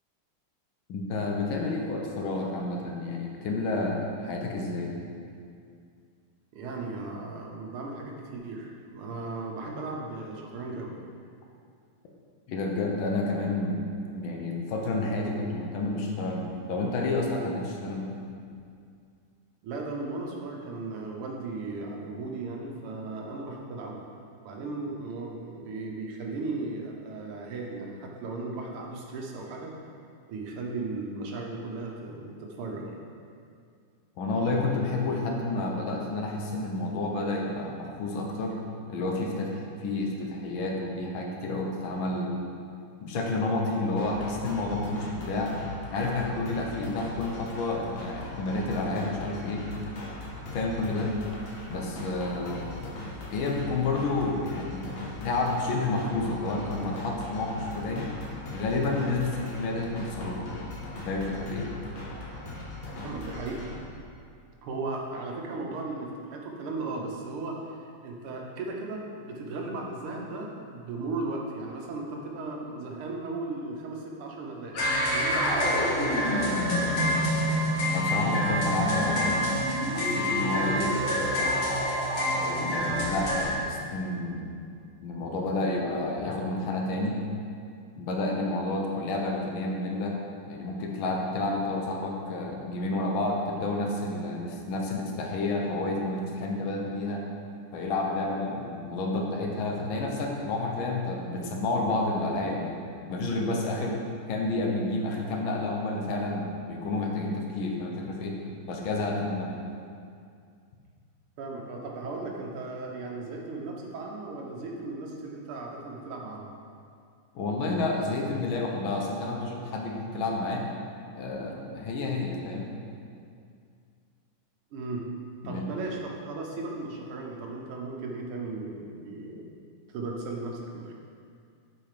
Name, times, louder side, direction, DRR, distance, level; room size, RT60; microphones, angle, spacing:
voice 1, 0.9-4.9 12.5-13.8 14.1-18.1 34.2-38.6 38.9-42.3 43.0-45.5 45.9-49.7 50.5-51.1 51.7-52.7 53.3-54.9 55.2-58.1 58.5-60.5 61.0-61.7 77.9-79.6 79.9-80.9 82.3-84.5 85.0-87.2 88.0-90.2 90.5-97.2 97.7-102.8 103.1-104.0 104.3-108.4 108.7-109.5 117.3-120.6 121.2-122.7 125.4-125.6, left 2 dB, 70° left, 0 dB, 1.6 m, -30 dB
voice 2, 6.5-10.9 19.6-24.0 24.4-29.7 30.3-33.0 63.0-63.7 64.6-67.8 68.0-74.8 75.1-75.8 111.4-116.5 124.7-125.1 125.4-129.5 129.9-130.9, right 3 dB, 85° right, 0 dB, 1.9 m, -36 dB
sound 1, 44.0-63.8, left 2 dB, 45° left, 0.8 m, -40 dB
sound 2, 74.7-83.5, equal, 85° left, 2.6 m, -26 dB
7.7 x 4.9 x 4.9 m, 2.3 s
omnidirectional pair, 2.4 m